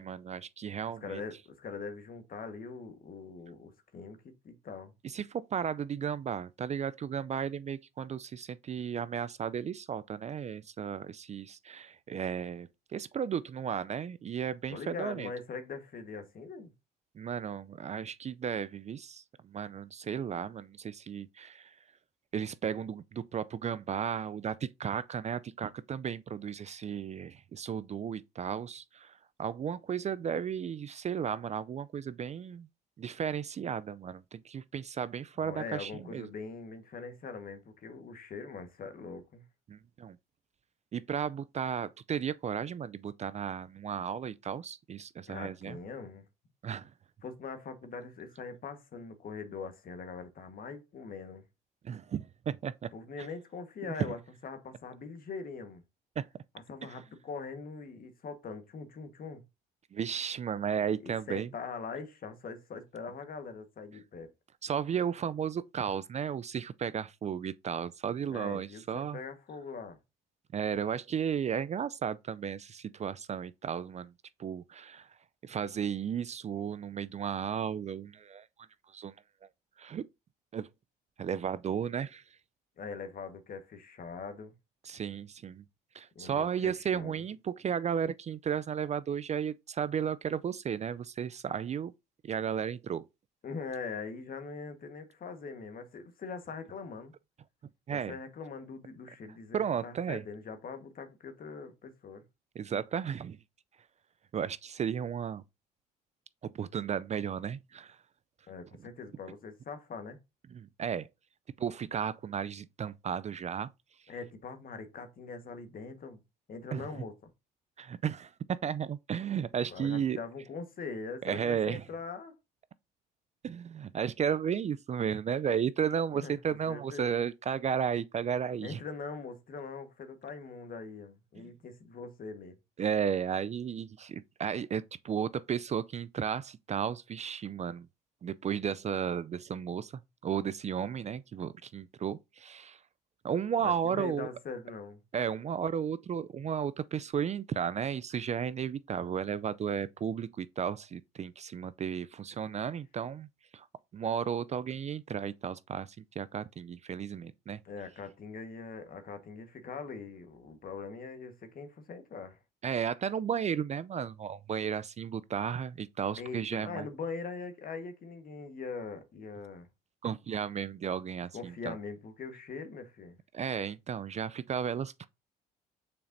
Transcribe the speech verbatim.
Mano, acho que Os caras realmente. devem os cara deve juntar ali o, o- os químicos e tal. E se for parada de gambá? Tá ligado que o gambá, ele meio que quando se sente ameaçado, ele solta, né? Essa, esses, é, esse produto no ar, né? E é bem Tô ligado, fedorento. mas será que deve feder assim, né? Mano, acho que deve, vis. Mano, sei lá, mano. Não sei se eles pegam do, do próprio gambá, o da ticaca, né? A ticaca também produz esse, esse odor e tal. Alguma coisa deve, sei lá, mano. Alguma coisa bem diferenciada, mano. Tem que pensar bem fora da É, alguma caixinha coisa mesmo. bem, bem diferenciada mesmo, porque o, o cheiro, mano, isso é louco. Então. E pra botar. Tu teria coragem, mano, de botar na, numa aula e tal? Isso, essa Ah, resenha? tinha. Mano. Se fosse na faculdade, eu saía passando no corredor assim, a galera tava mais comendo. O povo não ia nem desconfiar, eu acho que passava, passava bem ligeirinho, mano. Passava rápido correndo e, e soltando, tchum, tchum, tchum. Vixe, mano, mas aí E também. sentava lá e chá, só, só esperava a galera sair de perto. Só via o famoso caos, né? O circo pegar fogo e tal, só de É, longe, viu que você só. pega fogo lá. Era, eu acho que é engraçado também essa situação e tal, mano. Tipo, fazer isso ou no meio de uma aula, ou num ônibus, ou num elevador, né? Aí elevado que é fechado, Sim, sim. um Só ambiente ia ser fechado. ruim porque a galera que entrasse no elevador já ia saber lá que era você, né? Você saiu e a galera entrou. É, aí já não ia ter nem o que fazer mesmo. Mas você, você já sai reclamando. Já sai É, reclamando do, do cheiro, dizendo que tá pronto, é. fedendo, já para botar com outra pessoa. Exatamente. Eu acho que seria uma oportunidade melhor, né? É, com certeza, para você se safar, né? É, tipo, ficar com o nariz tampado já. É, tipo, ah, Maria, catinga essa ali dentro. Entra não, moça. Acho Eu já te que dava um conselho. Aí se ela quisesse é, entrar, acho que era bem isso mesmo, né, velho? Entra não, moça, é, entra com não, moça, certeza. cagarai, cagarai. Entra não, moça, entra não, o Fedor tá imundo aí, ó. E tinha sido você mesmo. É, aí, aí é tipo outra pessoa que entrasse e tal, vixi, mano. Depois dessa, dessa moça, ou desse homem, né, que, vo- que entrou. Uma Acho que hora não ia ou dar certo, não. é, uma hora ou outra, uma outra pessoa ia entrar, né? Isso já é inevitável. O elevador é público e tal, se tem que se manter funcionando, então uma hora ou outra alguém ia entrar e tal, para sentir a catinga, infelizmente, né? É, a Caatinga ia, a Caatinga ia ficar ali. O problema ia, ia ser quem fosse entrar. É, até no banheiro, né, mano? Um banheiro assim, botarra e tal, porque já Eita, é ah, mais no banheiro aí, é- aí é que ninguém ia, ia confiar mesmo de alguém assim, confiar então. mesmo, porque o cheiro, meu filho. É, então, já ficava elas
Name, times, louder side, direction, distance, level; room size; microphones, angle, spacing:
voice 1, 0.0-1.2 5.0-15.3 17.2-21.7 22.3-32.7 33.0-36.3 39.7-40.2 40.9-45.8 46.6-46.9 51.8-52.9 53.2-53.3 56.2-56.3 56.9-57.0 59.9-61.5 64.6-69.2 70.5-74.1 74.4-75.1 75.4-78.5 78.9-79.1 79.8-80.1 80.5-80.7 81.2-82.2 84.8-85.6 85.9-91.9 92.2-93.0 97.9-98.2 99.5-100.2 102.6-103.4 104.3-105.4 106.4-108.0 110.5-111.1 111.6-113.7 116.7-116.9 117.8-120.2 121.2-121.8 123.4-128.8 131.4-131.5 132.8-137.9 138.2-142.8 143.2-144.3 145.1-153.3 153.5-153.7 153.9-157.6 162.6-166.9 170.0-171.8 173.3-175.1, right 8 dB, 35° right, 0.4 m, -34 dB
voice 2, 1.0-4.9 14.7-16.7 35.4-39.4 45.3-46.2 47.2-51.4 52.9-55.8 56.7-59.4 61.0-64.3 68.3-70.0 82.8-84.5 86.1-87.1 93.4-97.1 97.9-102.2 108.5-110.2 114.1-116.2 116.5-117.1 119.7-122.3 126.1-127.1 128.6-132.5 143.6-145.0 157.6-162.4 166.2-169.7 171.3-173.2, left 4 dB, 45° left, 1.4 m, -42 dB
6.7 x 5.2 x 2.6 m
hypercardioid pair, 60°, 20 cm